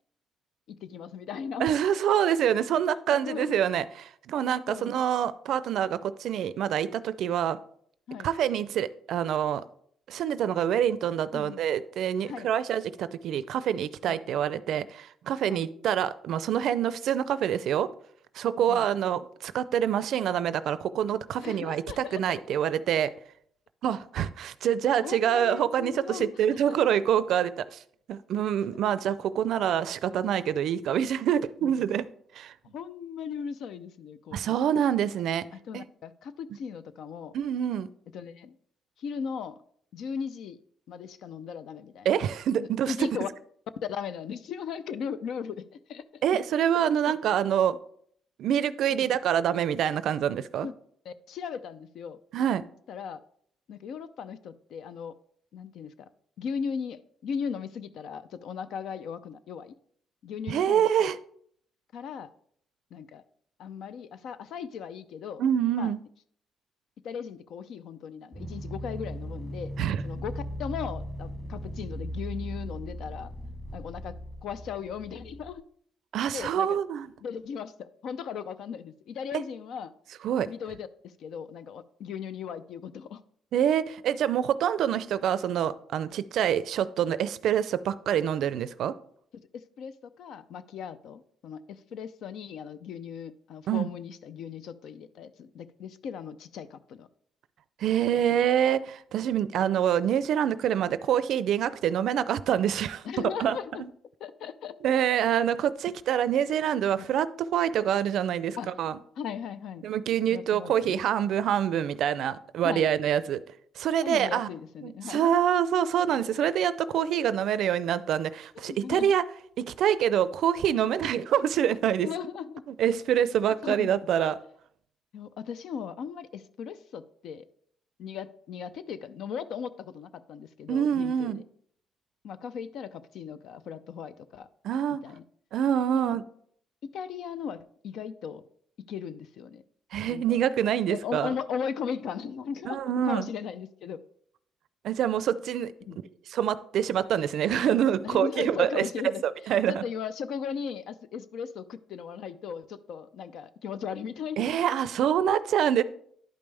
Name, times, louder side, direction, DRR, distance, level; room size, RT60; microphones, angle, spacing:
voice 1, 0.7-1.7 2.7-2.8 3.1-3.5 4.7-4.9 8.1-8.3 11.3-11.6 12.2-12.5 14.0-14.2 15.5-15.7 18.6-18.9 21.4-22.6 25.0-26.8 31.7-31.9 32.7-34.6 35.5-37.3 38.1-38.6 39.0-39.6 39.9-40.6 40.9-42.1 42.6-43.3 43.8-45.6 45.9-46.4 50.6-50.7 51.0-52.2 52.9-53.2 53.7-55.1 55.5-56.1 56.4-59.7 60.2-61.2 61.9-62.3 62.9-63.2 63.6-65.4 65.7-65.9 67.0-69.7 70.0-73.3 73.7-74.1 74.4-75.6 76.3-76.8 77.2-79.9 80.4-83.2 86.1-86.2 89.5-97.1 103.0-103.8 104.2-104.7 108.6-108.7 109.2-109.8 110.3-111.0 112.6-112.9 114.0-115.4 118.5-119.1 121.9-122.6 123.6-124.1 125.1-127.5 128.0-131.4 132.2-134.5 134.9-135.2 135.9-136.2 136.8-138.5 138.8-139.6 140.0-140.4 140.9-142.8 143.0-144.0 145.9-146.0 148.0-149.2 149.7-154.5, left 7 dB, 75° left, 14 dB, 0.5 m, -37 dB
voice 2, 1.6-7.6 8.2-9.6 10.1-17.9 18.4-23.1 23.8-27.8 28.1-32.1 32.4-32.5 34.3-35.4 35.7-35.8 37.3-37.9 42.1-43.0 46.2-47.8 48.4-50.7 52.3-52.6 60.5-61.2 65.4-66.0 69.8-70.0 76.1-77.1 79.3-79.4 80.2-80.5 83.5-88.9 93.7-93.9 97.8-103.0 103.4-103.6 104.8-109.0 109.8-113.4 113.8-114.5 114.8-119.2 119.6-122.1 122.7-124.4 130.7-131.4 134.6-135.0 135.5-136.2 139.9-141.4 142.6-143.3 144.8-145.7 146.3-148.9 149.5-149.8 154.4-155.8, right 9 dB, 75° right, 15 dB, 0.4 m, -26 dB
Cherno Alpha Distortion, 68.3-75.5, equal, 5° left, 1.2 m, -38 dB
11.5 x 5.3 x 3.3 m, 0.65 s
cardioid pair, 90°, 0 cm